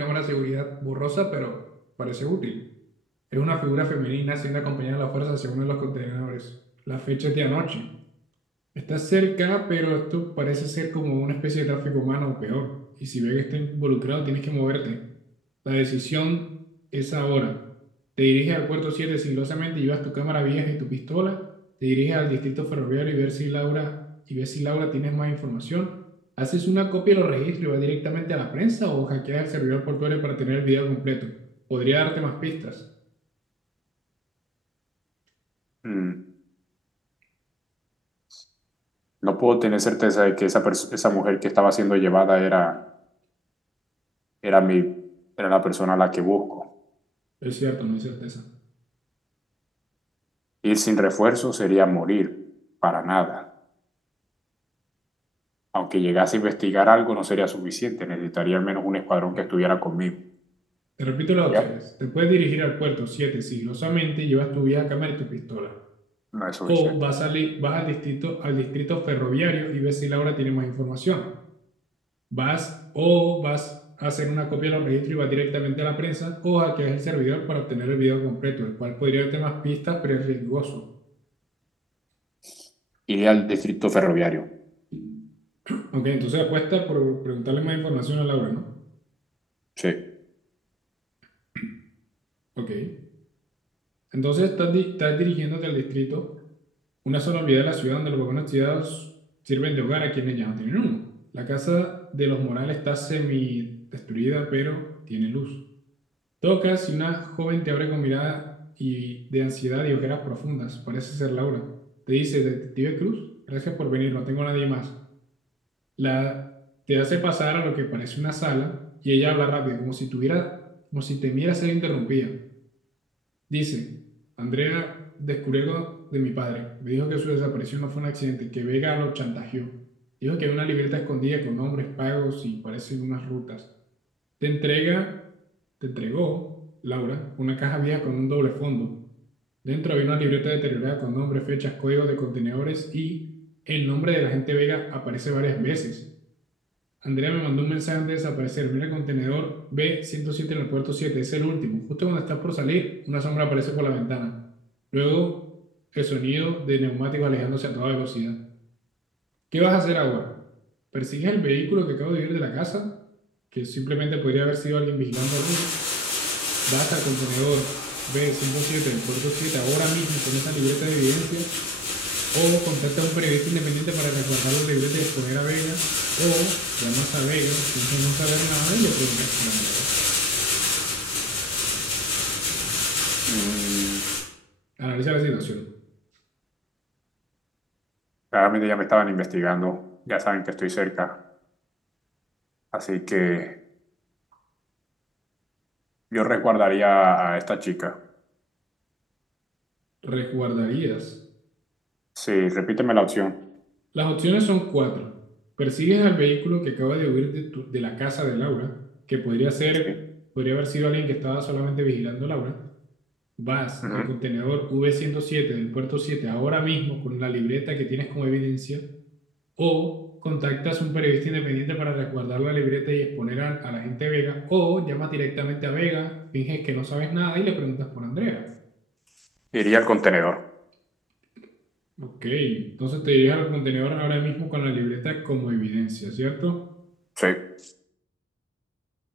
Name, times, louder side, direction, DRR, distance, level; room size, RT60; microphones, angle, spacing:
voice 1, 0.0-1.6 2.0-2.6 3.3-6.5 6.9-7.9 8.9-12.7 13.0-15.0 15.7-16.5 16.9-17.6 18.2-21.4 21.8-23.9 24.3-25.9 26.4-31.3 31.7-32.8 47.4-48.4 61.0-65.7 66.6-71.3 72.3-73.7 74.0-80.8 84.9-85.2 85.7-88.7 92.6-92.9 94.1-96.3 97.1-99.0 99.5-101.0 101.3-103.7 104.1-105.5 106.4-108.5 108.8-111.6 112.1-114.9 116.0-116.4 116.9-118.8 119.0-120.5 120.9-122.3 123.5-123.9 124.4-129.7 130.2-133.6 134.4-135.1 135.8-136.5 136.8-138.9 139.6-143.2 143.7-146.0 147.0-154.4 154.9-155.3 155.9-158.4 159.5-160.3 160.9-162.9 163.5-165.7 166.7-167.7 168.1-171.5 172.3-175.8 176.2-176.5 176.8-179.9 184.8-185.6 200.0-201.1 203.9-205.1 205.6-208.7 209.1-210.0 210.4-212.6 213.4-218.8 219.6-219.9 220.2-228.5 232.0-236.6, right 2 dB, 40° right, 1 dB, 0.6 m, -24 dB
voice 2, 35.8-36.2 39.2-42.8 44.4-44.9 45.4-46.7 50.6-52.3 52.8-53.4 55.7-60.2 61.5-61.6 66.3-66.7 83.1-84.5 89.8-90.0 183.3-184.1 188.3-189.8 190.1-191.1 192.7-193.5 196.1-198.0 202.2-203.3 213.8-214.1 229.5-230.4 237.2-237.4, equal, ahead, 11 dB, 0.3 m, -21 dB
sound 1, 165.1-184.2, left 2 dB, 30° left, 3.4 m, -27 dB
8.8 x 5.0 x 4.1 m, 0.74 s
head